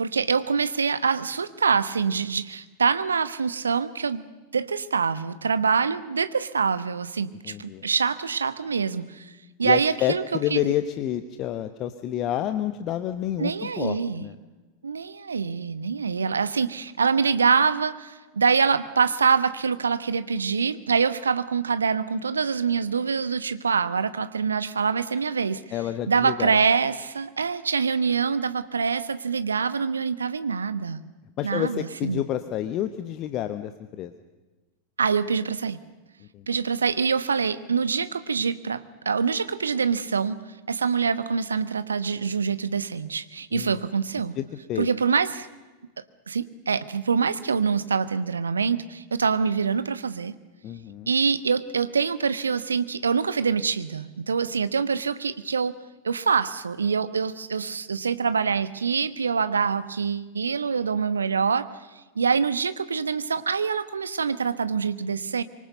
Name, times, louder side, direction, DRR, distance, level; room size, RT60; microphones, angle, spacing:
voice 1, 0.0-4.2 4.5-9.3 9.6-10.2 10.5-10.7 13.4-14.2 14.8-25.6 26.1-31.0 31.4-32.2 35.0-35.8 36.5-40.4 40.7-44.3 44.8-45.5 46.3-50.3 51.1-55.7 56.0-61.7 62.1-65.4, right 5 dB, 75° right, 13 dB, 1.1 m, -25 dB
voice 2, 7.4-7.8 9.6-13.5 13.8-14.3 25.7-26.6 31.4-34.1 36.2-36.5 43.5-43.8 44.4-44.9 50.6-51.1, left 12 dB, 35° left, 10 dB, 1.0 m, -29 dB
25.5 x 23.5 x 6.8 m, 1.2 s
figure-of-eight pair, 90°, 0 cm